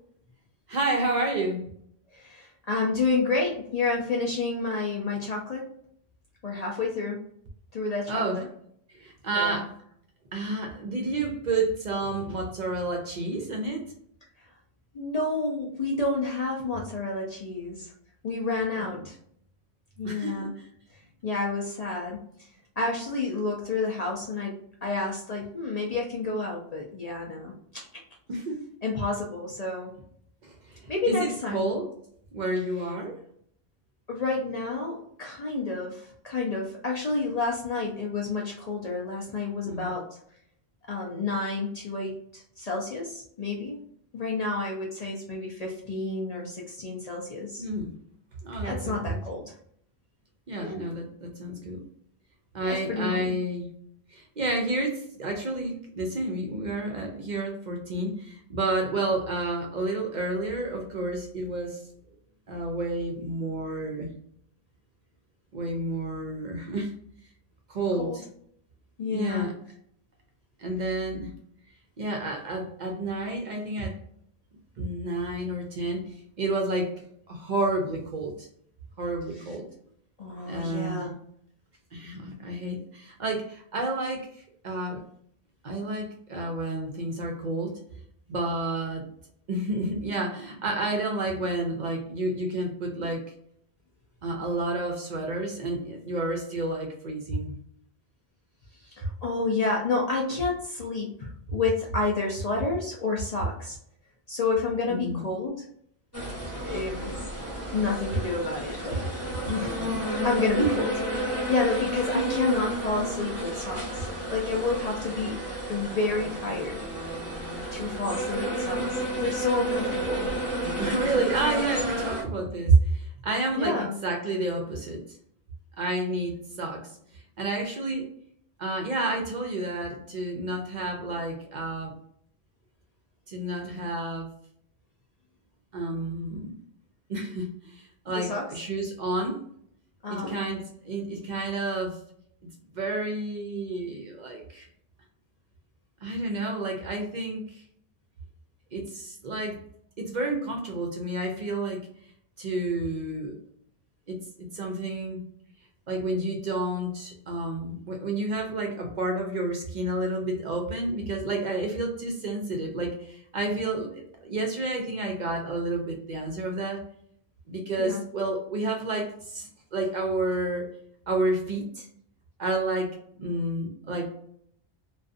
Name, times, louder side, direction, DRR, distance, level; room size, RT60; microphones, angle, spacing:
voice 1, 0.7-1.7 8.1-8.4 8.9-9.7 10.3-13.8 18.7-19.0 20.0-20.7 28.3-28.6 30.4-31.9 32.3-33.2 39.6-39.9 47.6-47.9 48.4-49.2 50.5-51.8 52.5-53.7 54.1-61.8 62.5-64.1 65.5-66.9 67.7-68.2 69.1-69.5 70.6-71.3 72.0-74.0 74.8-76.0 76.4-76.9 77.3-78.5 79.0-79.6 80.5-81.1 81.9-85.0 85.6-87.8 88.3-89.1 89.5-93.2 94.2-97.6 104.9-105.2 110.6-110.8 112.1-112.3 120.8-125.0 125.8-128.1 128.6-132.0 133.3-134.3 135.7-136.5 137.1-139.4 140.1-142.0 142.7-144.7 146.0-147.6 148.7-149.6 150.0-151.8 152.4-153.3 154.1-155.2 155.9-166.8 167.5-170.7 171.1-171.9 172.4-174.1, right 2 dB, 55° right, 1 dB, 0.6 m, -30 dB
voice 2, 2.1-5.7 6.4-7.2 7.7-8.5 9.3-9.6 14.9-17.9 18.2-19.2 20.0-20.5 21.2-22.2 22.8-24.5 24.8-28.0 28.8-29.9 30.9-31.6 34.1-40.2 40.9-43.8 44.1-47.7 48.6-49.5 50.6-50.8 52.6-53.4 68.0-68.2 69.0-69.5 80.2-81.1 98.8-103.8 104.3-105.7 106.6-107.1 107.7-109.0 109.5-110.9 111.2-115.4 115.7-116.8 117.7-120.3 123.6-124.0 138.1-138.5 140.0-140.4 167.8-168.0, left 3 dB, 50° left, -2 dB, 0.5 m, -30 dB
sound 1, 106.1-122.2, right 1 dB, 15° left, 0.9 m, -31 dB
2.5 x 2.3 x 2.4 m, 0.65 s
omnidirectional pair, 1.1 m